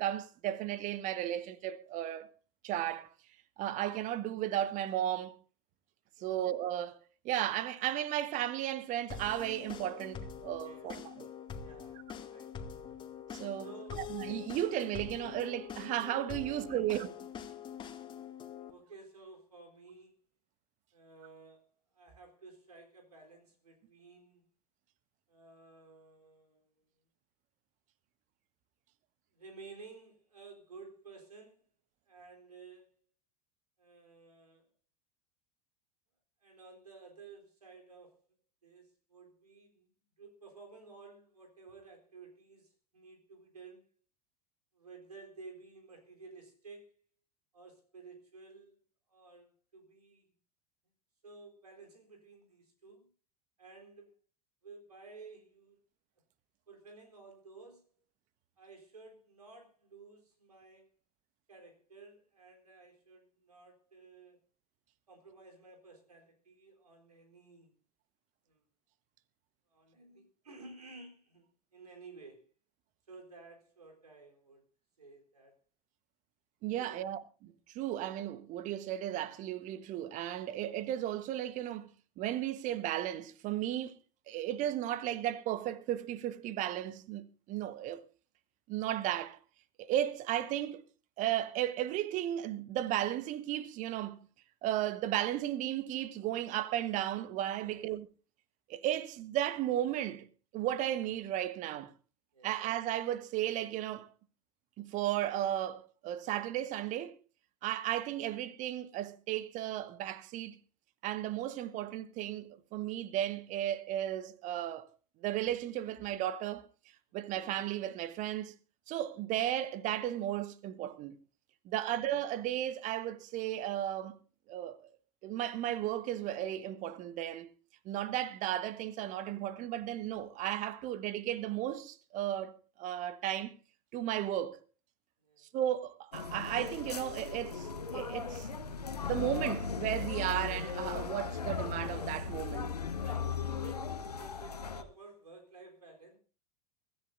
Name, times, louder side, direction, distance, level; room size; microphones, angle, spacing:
voice 1, 0.0-2.3 2.6-3.1 3.6-5.3 6.2-11.3 13.3-13.7 14.0-17.1 76.6-77.2 77.7-81.9 82.2-83.9 84.3-88.0 88.7-89.4 89.8-90.8 91.2-94.2 94.6-98.1 98.7-100.3 100.5-101.9 102.4-104.1 104.8-107.2 107.6-110.6 111.0-114.9 115.2-116.7 117.1-118.5 118.9-121.2 121.6-124.2 124.5-124.8 125.2-127.5 127.8-133.5 133.9-134.6 135.5-138.5 139.0-142.8, right 12 dB, 40° right, 1.3 m, -34 dB
sound 1, 9.1-18.7, left 7 dB, 25° left, 2.4 m, -45 dB
voice 2, 10.6-11.0 11.6-12.6 13.6-14.1 16.4-16.9 18.7-20.2 20.9-24.4 25.3-26.7 29.3-31.6 32.1-32.9 33.8-34.7 36.4-38.2 38.6-39.9 40.2-43.9 44.7-46.9 47.5-48.8 49.1-50.3 51.2-53.1 53.6-54.1 54.6-55.8 56.7-57.9 58.6-60.9 61.5-64.4 65.1-67.7 68.5-68.6 69.7-72.5 73.1-74.6 75.0-75.6 76.8-77.1 97.6-97.9 102.3-102.6 117.1-117.3 121.8-121.9 135.2-135.4 143.0-146.2, right 3 dB, 75° right, 3.8 m, -54 dB
sound 2, 136.1-144.8, left 5 dB, 80° left, 1.2 m, -37 dB
24.5 x 14.0 x 2.7 m
figure-of-eight pair, 80°, 20 cm